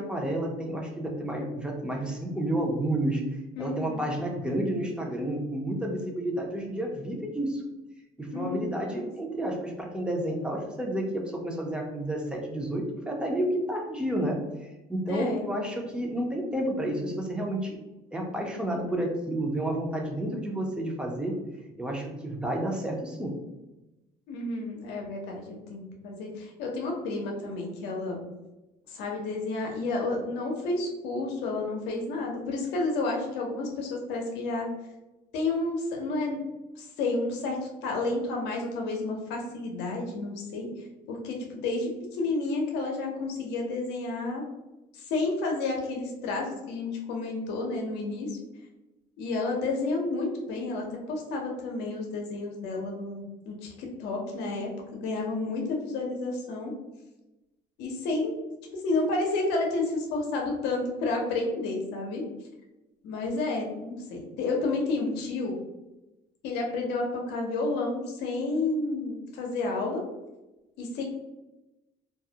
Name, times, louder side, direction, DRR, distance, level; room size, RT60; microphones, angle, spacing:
voice 1, 0.0-3.2 3.6-7.6 8.2-17.8 18.1-21.4 21.8-23.3, right 1 dB, 5° right, 0 dB, 0.5 m, -30 dB
voice 2, 3.6-4.1 8.3-9.1 15.1-15.4 24.3-28.2 28.9-34.7 35.3-36.4 36.8-44.4 44.9-48.4 49.2-56.7 57.8-58.3 58.7-62.2 63.0-65.5 66.4-70.0 70.8-71.0, left 3 dB, 90° left, 0 dB, 0.6 m, -31 dB
2.3 x 2.0 x 2.7 m, 1.0 s
cardioid pair, 110°, 17 cm